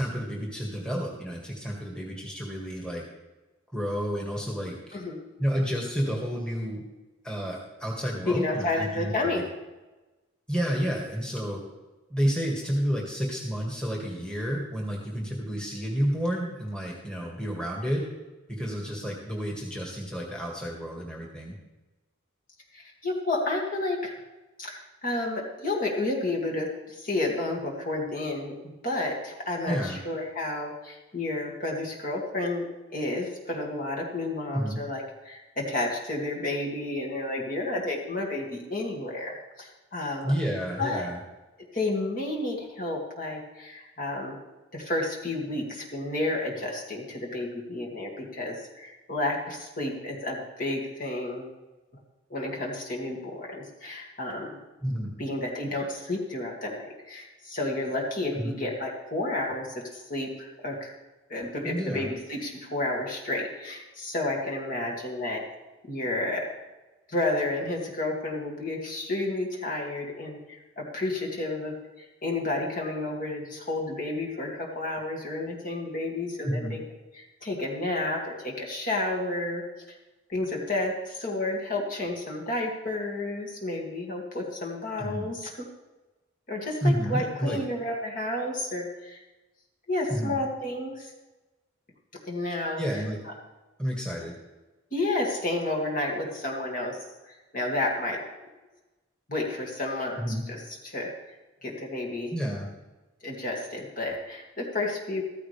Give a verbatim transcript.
time for the baby to develop. You know, it takes time for the baby just to really like grow and also like Mhm. you know adjust to the whole new uh outside Being world with outside of the the new tummy. yeah, yeah. And so they say it's typically like six months to like a year when like you can typically see a newborn and like, you know, be around it because it's just like the way it's adjusting to like the outside world and everything. Yeah, well, I feel like um, you'll be you'll be able to see it long before then, but I'm not Yeah. sure how your brother's girlfriend is, but a lot of new moms are Mhm. like attached to their baby, and they're like, "You're not taking my baby anywhere." Um, Yeah, but yeah. they may need help like um, the first few weeks when they're adjusting to the baby being there because lack of sleep is a big thing when it comes to newborns, um, Mhm. being that they don't sleep throughout the night. So you're lucky if you Mhm. get like four hours of sleep, or c- uh, b- if the Yeah. baby sleeps for four hours straight. So I can imagine that your brother and his girlfriend will be extremely tired and appreciative of anybody coming over to just hold the baby for a couple hours or entertain the baby so that they Mhm. can take a nap or take a shower, things of that sort, help change some diapers, maybe help with some Mhm. bottles, or just like Mhm. light Like cleaning around the house, or yeah, mhm. small things. And now, Yeah, and like I'm excited. yeah, staying overnight with someone else. Now that might wait for some months Mhm. just to get the baby Yeah. adjusted, but the first few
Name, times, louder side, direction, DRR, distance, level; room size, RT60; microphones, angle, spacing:
voice 1, 0.0-3.0 3.7-5.0 5.4-6.8 7.2-9.4 10.5-11.6 12.1-18.0 18.5-21.5 29.7-30.0 34.5-34.8 40.2-41.2 54.8-55.1 58.3-58.6 61.6-62.1 76.4-76.7 85.0-85.3 86.8-87.6 90.1-90.4 92.5-93.2 93.8-94.3 100.2-100.4 102.3-102.7, equal, 5° left, -2 dB, 2.0 m, -30 dB
voice 2, 8.3-9.4 22.7-24.1 24.6-28.5 28.8-40.3 40.8-41.1 41.7-44.4 44.7-51.5 52.3-54.6 55.2-59.7 59.9-60.9 61.3-65.4 65.8-66.4 67.1-76.8 77.1-79.6 80.3-85.7 86.5-89.2 89.9-91.1 92.3-92.8 94.9-97.0 97.2-98.2 99.3-101.1 101.6-102.3 103.2-105.2, left 2 dB, 40° left, -2 dB, 2.4 m, -31 dB
14.5 x 14.0 x 3.4 m, 1.1 s
head